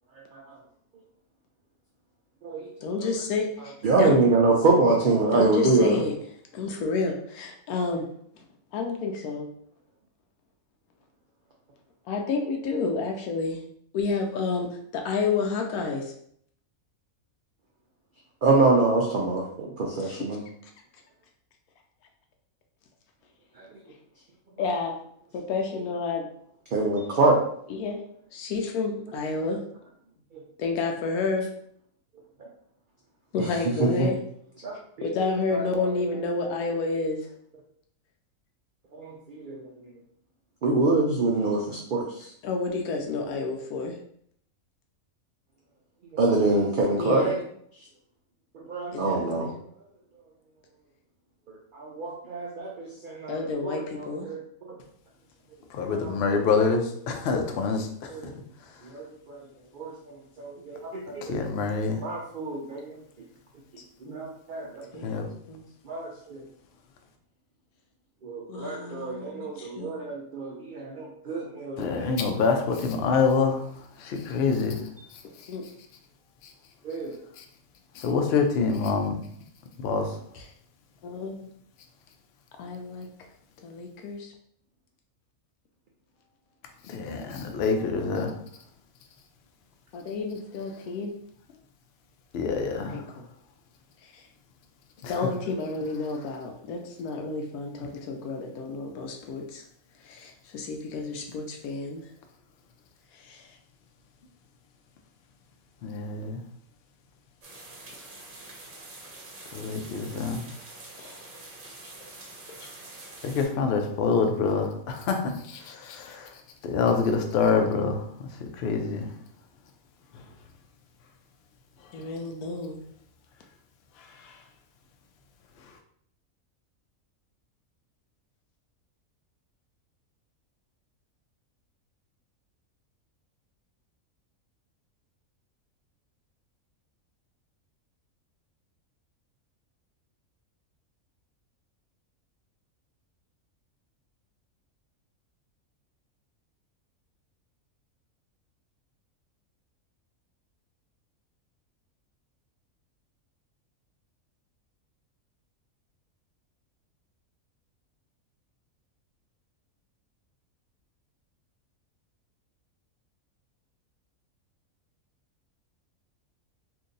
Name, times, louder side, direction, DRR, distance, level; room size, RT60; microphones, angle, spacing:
voice 1, 0.1-0.6 2.4-2.7 3.0-3.1 3.6-6.0 18.4-20.4 23.6-23.8 26.7-27.4 30.3-30.4 32.4-32.5 33.4-34.1 34.6-36.2 38.9-39.7 40.6-42.3 46.0-47.4 47.8-47.9 48.5-49.5 51.5-54.8 55.8-56.2 58.1-58.3 58.8-59.5 59.7-61.5 61.9-63.0 64.0-64.6 65.9-66.4 68.2-72.2 76.8-77.2, right 3 dB, 65° right, -2 dB, 0.5 m, -26 dB
voice 2, 2.8-4.1 5.3-6.1 6.5-8.0 8.3-8.4 8.7-9.5 12.1-13.6 13.9-16.1 20.0-20.2 24.6-24.9 25.3-26.3 27.7-28.0 28.3-29.6 30.6-31.5 33.3-34.2 35.0-37.3 42.4-44.0 47.0-47.3 48.9-49.5 53.3-54.3 64.1-64.2 68.5-70.1 75.5-75.6 80.3-80.5 81.0-81.5 82.6-83.1 83.6-84.3 89.9-91.1 92.9-93.2 94.0-94.3 95.1-99.6 100.0-102.0 103.1-103.5 111.0-111.2 121.9-122.8, left 4 dB, 85° left, 2 dB, 1.1 m, -30 dB
voice 3, 55.7-58.3 61.2-62.0 65.1-65.2 71.8-73.6 74.0-74.8 77.4-77.5 78.0-79.2 79.8-80.1 86.9-88.3 92.3-93.0 95.0-95.1 105.8-106.4 109.5-110.4 113.2-116.3 116.6-119.1, left 5 dB, 60° left, 4 dB, 0.7 m, -26 dB
sound 1, 107.4-113.4, right 2 dB, 45° right, 0.8 m, -45 dB
2.9 x 2.6 x 3.8 m, 0.66 s
omnidirectional pair, 1.5 m